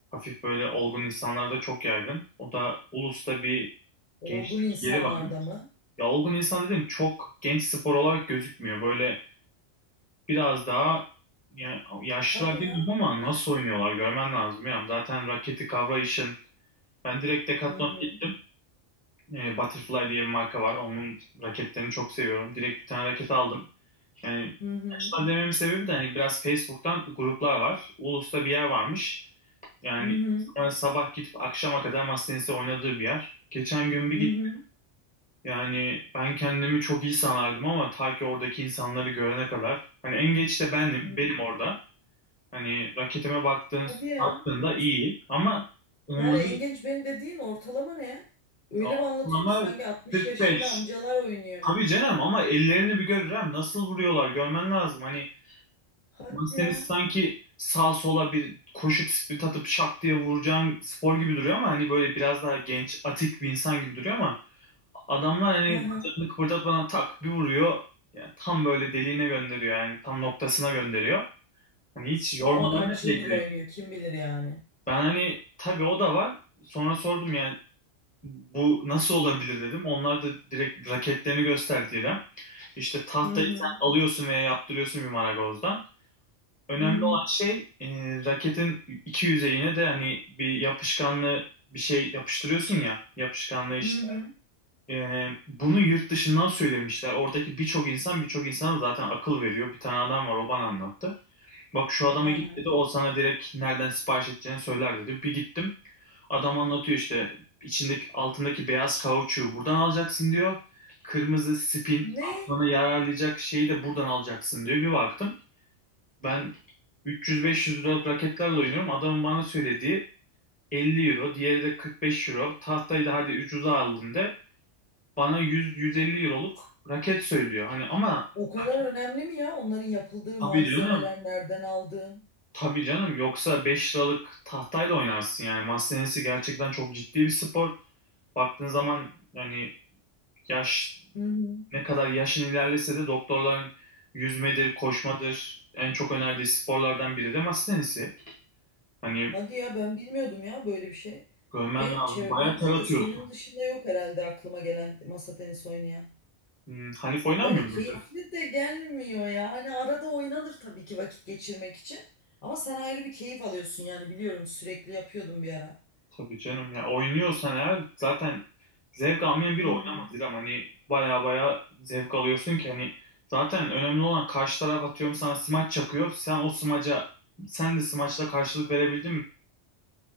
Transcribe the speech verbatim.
Hafif böyle olgun insanlarda çok yaygın. O da ulusta bir Olgun gençlik yeri var. insanlarda mı? Ya olgun insan dedim, çok genç spor olarak gözükmüyor. Böyle biraz daha yani Hadi yaşlılar değil ya. ama nasıl oynuyorlar görmen lazım. Yani zaten raketi kavrayışın. Ben direkt Decathlon'a Oo. gittim. E, Butterfly diye bir marka var. Onun raketlerini çok seviyorum. Direkt bir tane raket aldım. Yani Hı hı. yaşlılar dememin sebebi de hani biraz Facebook'tan gruplar var. Ulus'ta bir yer varmış. Hı Yani hı. sonra sabah gidip akşama kadar masa tenisi oynadığı bir yer. Geçen gün bir Hı gittim. hı. Yani ben kendimi çok iyi sanardım ama ta ki oradaki insanları görene kadar. Hani en geç de bendim, benim orada. Hani raketime baktığın, Hadi ya. baktığında iyi ama Yani umurumda en genç benim dediğin ortalama ne ya? Öyle mi anlatıyorsun ama sanki altmış yaşında kırk beş. amcalar oynuyor. Tabii canım ama ellerini bir görürüm. Nasıl vuruyorlar görmen lazım. Hani Hadi tenis ya. sanki sağ sola bir koşup split atıp şak diye vuracağın spor gibi duruyor ama hani böyle biraz daha genç, atik bir insan gibi duruyor ama adamlar Hı hani hı. bacaklarını kıpırdatmadan tak bir vuruyor. Yani tam böyle deliğine gönderiyor yani tam noktasına gönderiyor. Hani hiç Ama yormadan bir kaç yıldır şekilde. oynuyor kim bilir yani. Ben hani tabii o da var. Sonra sordum yani bu nasıl olabilir dedim. Onlar da direkt raketlerini gösterdiler. İşte Hı tahtayı hı. sen alıyorsun veya yaptırıyorsun bir marangozdan. Hı Önemli hı. olan şey e, raketin iki yüzeyine de hani bir yapışkanlı bir şey yapıştırıyorsun ya. Yapışkanlı Hı işte. hı. E, bunu yurt dışından söylemişler. Oradaki birçok insan birçok insana zaten akıl veriyor. Bir tane adam var o bana anlattı. Bak şu adama git dedi, Ha. o sana direkt nereden sipariş edeceğini söyler dedi. Bir gittim. Adam anlatıyor işte içindeki altındaki beyaz kauçuğu buradan alacaksın diyor. Kırmızı spin Ne? sana yararlayacak şeyi de buradan alacaksın diyor. Bir baktım ben üç yüz beş yüz liralık raketlerle oynuyorum. Adamın bana söylediği elli euro, diğeri de kırk beş euro. Tahtayı da hadi ucuza aldığında bana yüz yüz elli euroluk raket söylüyor. Hani ama O kadar önemli mi ya onların yapıldığı tabii canım, malzemeler nereden aldığın? tabii canım yoksa beş liralık tahtayla oynarsın yani. Masa tenisi gerçekten çok ciddi bir spor. Baktığın zaman yani yaş Hı hı. ne kadar yaşın ilerlese de doktorların yüzmedir, koşmadır en çok önerdiği sporlardan biri de masa tenisi. Hani Hadi ya ben bilmiyordum ya böyle bir şey. görmen Ve lazım. Bayağı ter çevremde atıyorsun. senin dışında yok herhalde aklıma gelen masa tenisi oynayan. Hmm, Hanif oynamıyor Yani mu mesela? keyifli de gelmiyor ya. Hani arada oynanır tabii ki vakit geçirmek için. Ama sen ayrı bir keyif alıyorsun yani biliyorum sürekli yapıyordum bir ara. Tabii canım ya, oynuyorsan eğer zaten zevk almayan biri Hı hı. oynamaz değil, ama hani baya baya zevk alıyorsun ki hani zaten önemli olan karşı taraf atıyorum sana smaç çakıyor, sen o smaca sen de smaçla karşılık verebildin mi?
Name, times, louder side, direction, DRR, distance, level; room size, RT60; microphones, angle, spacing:
voice 1, 0.1-3.7 4.3-4.5 4.8-5.3 6.0-9.2 10.3-11.0 11.5-16.3 17.0-17.9 18.2-18.3 19.3-23.6 24.2-24.5 25.1-29.2 29.8-30.1 30.6-34.3 35.4-41.8 42.5-43.9 44.2-45.6 46.1-46.6 48.8-49.7 50.1-50.8 51.6-55.3 56.3-57.3 57.6-64.4 65.1-65.8 66.2-67.8 68.1-71.3 71.9-73.4 74.9-76.3 76.7-77.6 78.2-85.8 86.7-91.4 91.7-93.9 94.9-101.1 101.5-105.7 106.3-110.6 111.0-115.3 116.2-116.5 117.0-120.0 120.7-124.3 125.2-128.2 128.6-128.7 130.4-131.0 132.5-137.7 138.4-139.1 139.3-139.7 140.4-140.9 141.7-143.7 144.1-148.1 149.0-149.3 151.5-153.1 156.7-158.0 166.2-168.4 168.9-172.9 173.3-177.1 177.4-179.2, equal, 10° left, -5 dB, 0.9 m, -28 dB
voice 2, 4.2-5.7 12.3-12.8 13.3-13.4 17.7-18.2 24.6-25.2 30.0-30.5 34.1-34.6 41.0-41.4 43.9-44.4 46.2-48.3 48.7-51.7 56.1-56.9 65.7-66.1 72.2-74.6 83.2-83.7 86.8-87.2 93.8-94.3 102.2-102.6 112.0-112.5 128.4-132.2 141.1-141.7 149.3-151.2 151.8-156.1 157.4-162.0 162.4-165.8 169.5-170.1, left 2 dB, 50° left, -2 dB, 0.7 m, -33 dB
2.4 x 2.3 x 2.4 m, 0.32 s
omnidirectional pair, 1.2 m